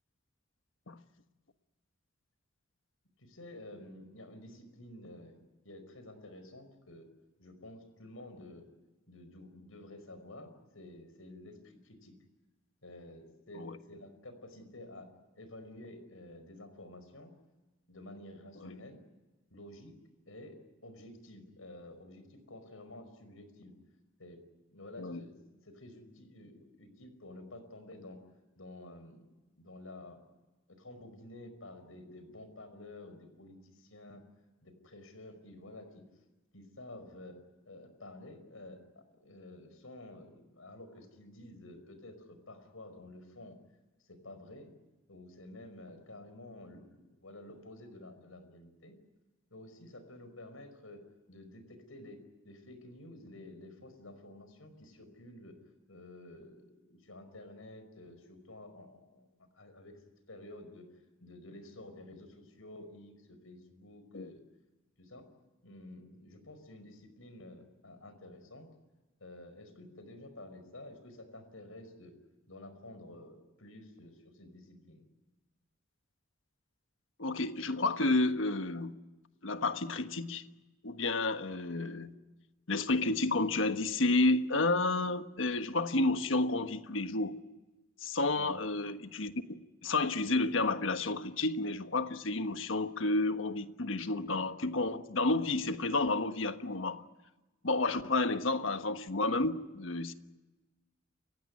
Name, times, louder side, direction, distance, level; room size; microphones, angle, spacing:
voice 1, 3.2-7.1 7.4-8.6 9.1-12.1 12.8-15.1 15.4-17.3 17.9-19.0 19.5-19.9 20.3-20.6 20.8-23.7 24.2-24.4 24.7-25.3 25.6-28.2 28.6-29.2 29.6-30.3 30.7-34.2 34.6-36.1 36.5-37.4 37.7-43.6 44.1-44.7 45.1-49.0 49.5-51.0 51.3-55.6 55.9-59.3 59.5-60.0 60.3-60.8 61.2-64.4 65.0-65.3 65.6-68.7 69.2-72.1 72.5-75.0 88.4-88.5, left 1 dB, 90° left, 5.2 m, -51 dB
voice 2, 77.2-78.9 79.4-80.4 80.8-82.1 82.7-87.4 88.0-89.3 89.8-97.0 97.6-100.1, left 2 dB, 70° left, 1.4 m, -31 dB
29.5 x 16.5 x 9.7 m
head